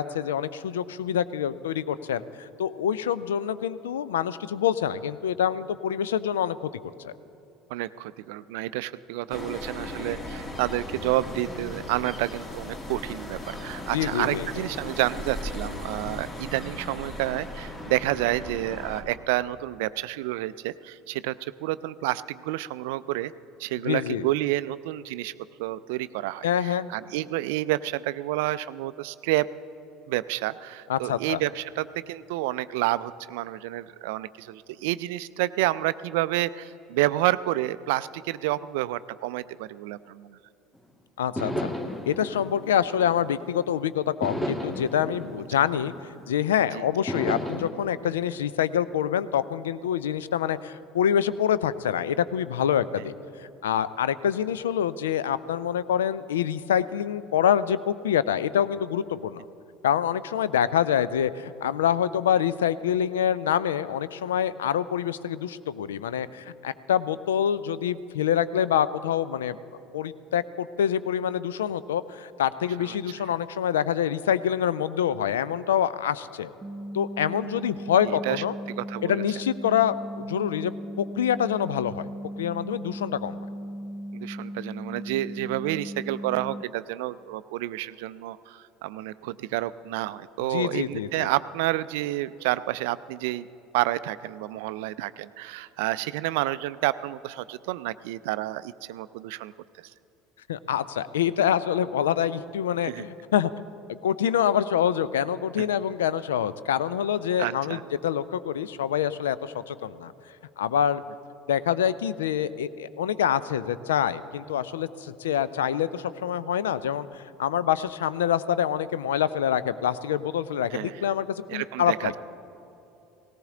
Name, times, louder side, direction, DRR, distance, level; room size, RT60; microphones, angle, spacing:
voice 1, 0.0-6.7 7.0-7.1 13.9-14.5 23.8-24.2 26.4-26.9 30.9-31.4 41.2-41.7 42.1-45.9 46.3-53.1 53.6-59.4 59.8-69.6 69.9-76.5 76.9-78.5 79.0-80.7 81.0-82.1 82.4-83.4 90.5-91.3 100.5-103.5 104.0-110.1 110.6-111.0 111.5-122.2, left 9 dB, 75° left, 16 dB, 0.4 m, -26 dB
voice 2, 7.7-23.3 23.6-25.3 25.6-29.5 30.1-40.4 46.7-46.8 72.8-73.0 73.3-73.4 78.0-78.4 78.8-79.2 84.1-93.5 93.7-99.5 102.8-103.1 105.6-105.7 107.4-107.8 120.7-120.9 121.5-122.2, right 16 dB, 65° right, 16 dB, 0.3 m, -29 dB
sound 1, 9.3-19.0, left 1 dB, 30° left, 2.1 m, -37 dB
sound 2, 40.8-40.9 41.4-43.6 44.2-46.5 47.1-47.7, equal, 15° left, 1.8 m, -33 dB
sound 3, 76.6-86.6, equal, 15° right, 0.7 m, -37 dB
18.0 x 17.5 x 3.8 m, 2.8 s
figure-of-eight pair, 65°, 0 cm